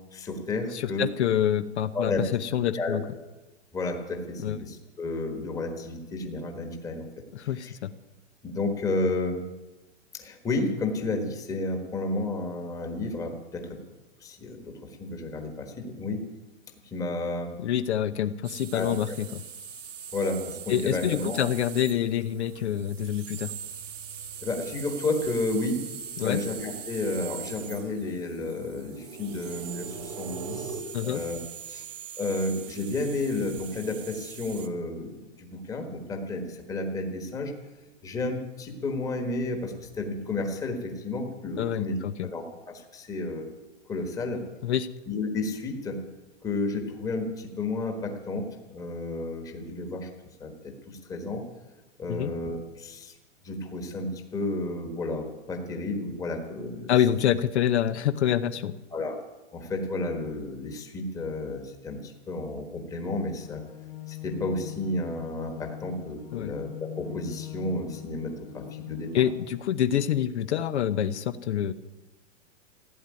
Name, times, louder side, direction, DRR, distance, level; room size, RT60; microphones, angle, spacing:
voice 1, 0.1-1.0 1.9-2.2 2.8-3.0 3.7-7.1 7.6-7.7 8.4-9.4 10.1-13.8 14.2-16.2 16.9-17.5 18.7-19.2 20.1-21.4 24.4-25.9 26.2-31.4 31.7-31.9 32.2-37.5 38.0-43.5 43.9-44.4 45.1-46.0 46.4-50.1 50.4-51.4 52.0-53.2 53.4-56.9 58.9-59.2 59.5-63.6 64.1-69.1, left 2 dB, 10° left, 4 dB, 1.4 m, -32 dB
voice 2, 0.7-3.0 4.4-4.6 7.3-7.9 17.6-19.4 20.7-23.5 26.2-26.4 30.9-31.2 41.6-42.3 44.6-44.9 52.1-52.3 56.9-58.7 66.3-66.5 69.1-71.7, left 10 dB, 65° left, 12 dB, 0.9 m, -26 dB
sound 1, 18.4-34.7, right 8 dB, 85° right, 1.9 m, -42 dB
sound 2, 22.0-30.8, right 4 dB, 65° right, 1.7 m, -44 dB
sound 3, 63.4-69.4, left 16 dB, 40° left, 1.6 m, -41 dB
15.5 x 9.2 x 9.6 m, 1.1 s
supercardioid pair, 175°, 36 cm